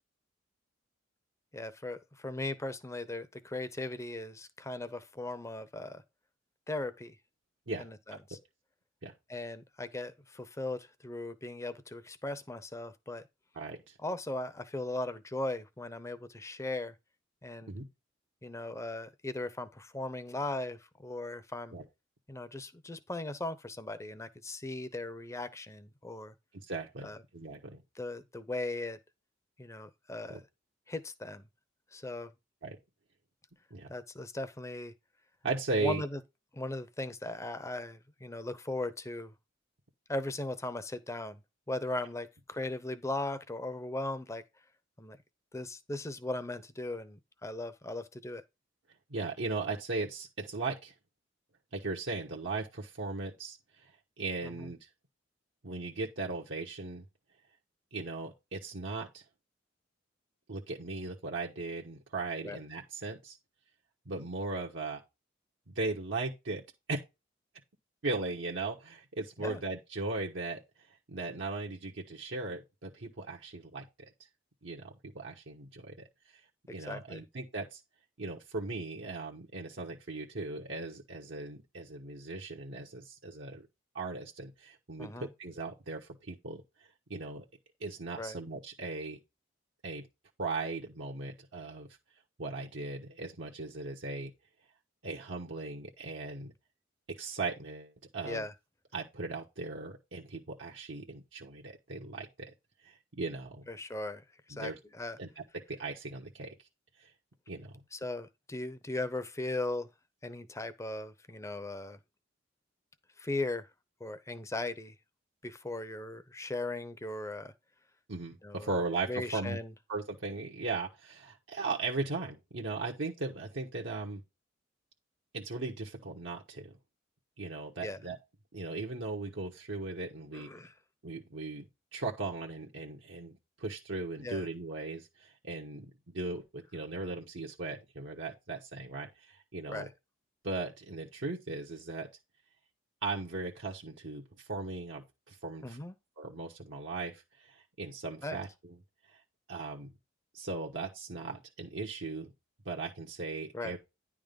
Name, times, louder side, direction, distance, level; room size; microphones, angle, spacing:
voice 1, 1.5-6.0 6.7-7.2 7.8-8.4 9.3-13.2 14.0-16.9 17.4-17.7 18.4-21.8 22.3-26.3 27.0-27.2 28.0-29.0 29.6-30.4 30.9-31.4 31.9-32.3 33.9-34.9 35.8-36.2 36.5-39.3 40.1-41.4 41.7-44.4 45.0-45.2 45.5-48.4 54.4-54.7 62.4-62.6 69.4-69.6 76.7-77.2 85.0-85.3 88.2-88.4 98.2-98.5 103.7-104.2 104.6-105.2 107.9-109.9 110.2-112.0 113.2-113.7 114.0-114.9 115.4-117.5 118.4-118.7 119.1-119.7 127.8-128.0 130.3-130.7 134.2-134.4 139.7-139.9 145.6-145.9 148.2-148.4 153.5-153.8, left 2 dB, 15° left, 0.7 m, -38 dB
voice 2, 13.5-13.9 17.7-17.8 21.7-21.8 26.5-27.8 30.3-30.4 32.6-32.8 33.7-33.9 35.4-36.0 49.1-50.9 51.7-53.6 53.8-53.9 54.2-54.8 55.6-57.0 57.9-59.2 60.5-63.4 64.0-65.0 65.7-66.6 66.9-67.0 68.0-70.6 71.1-73.8 74.6-76.1 76.7-77.8 78.2-83.7 83.9-86.6 87.1-87.4 87.8-89.2 89.8-90.0 90.4-91.9 92.4-94.3 95.0-96.5 97.2-98.5 98.9-102.5 102.8-103.7 104.5-104.8 105.2-106.5 107.0-107.1 107.5-107.8 118.1-119.6 119.9-124.2 125.3-126.8 127.4-128.2 128.5-130.5 131.0-131.6 131.9-135.9 136.1-139.9 140.4-142.1 143.0-145.8 146.2-148.8 149.1-149.2 149.5-149.9 150.3-152.3 152.6-153.8, right 3 dB, 70° right, 1.2 m, -38 dB
10.0 x 3.6 x 5.2 m
head